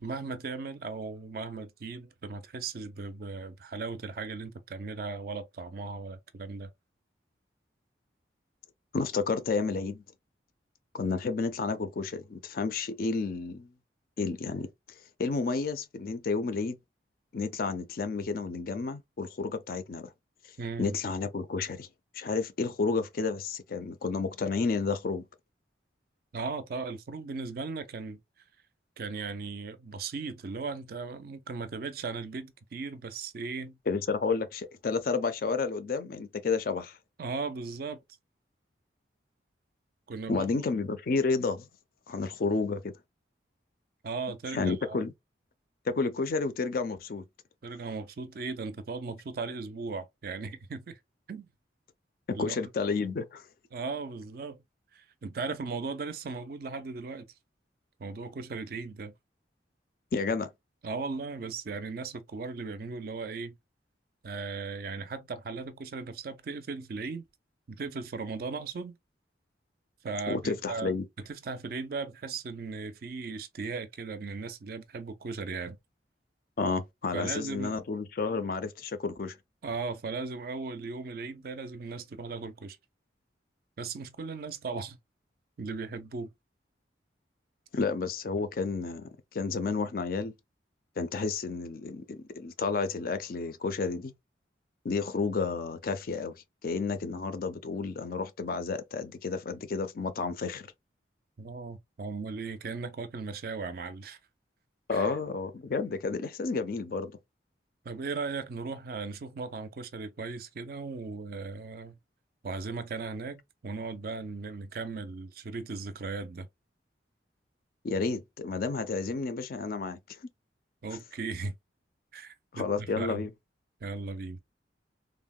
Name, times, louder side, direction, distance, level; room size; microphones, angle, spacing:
voice 1, 0.0-6.7 20.6-21.0 26.3-28.2 29.0-33.8 37.2-38.0 40.1-40.5 44.0-45.1 47.6-51.0 51.3-51.5 52.3-52.6 53.7-54.6 54.9-57.3 58.0-59.1 60.8-63.6 64.2-67.3 67.7-69.0 70.0-75.8 77.1-77.8 79.6-82.8 83.8-85.0 85.6-86.3 101.4-104.2 104.9-105.1 107.9-112.0 112.4-116.5 120.8-121.5 122.1-123.2 123.8-124.4, right 4 dB, 50° right, 0.4 m, -37 dB
voice 2, 8.9-10.0 10.9-13.7 14.2-14.7 15.2-16.8 17.3-20.1 20.8-21.9 22.1-25.2 33.9-37.0 40.3-41.7 42.1-42.9 44.5-45.1 45.9-47.3 52.3-53.5 60.1-60.5 70.3-71.1 76.6-79.4 87.7-90.3 91.0-94.1 94.8-100.7 104.9-107.1 117.8-120.2 122.5-123.3, left 4 dB, 50° left, 0.4 m, -31 dB
3.5 x 2.0 x 2.3 m
head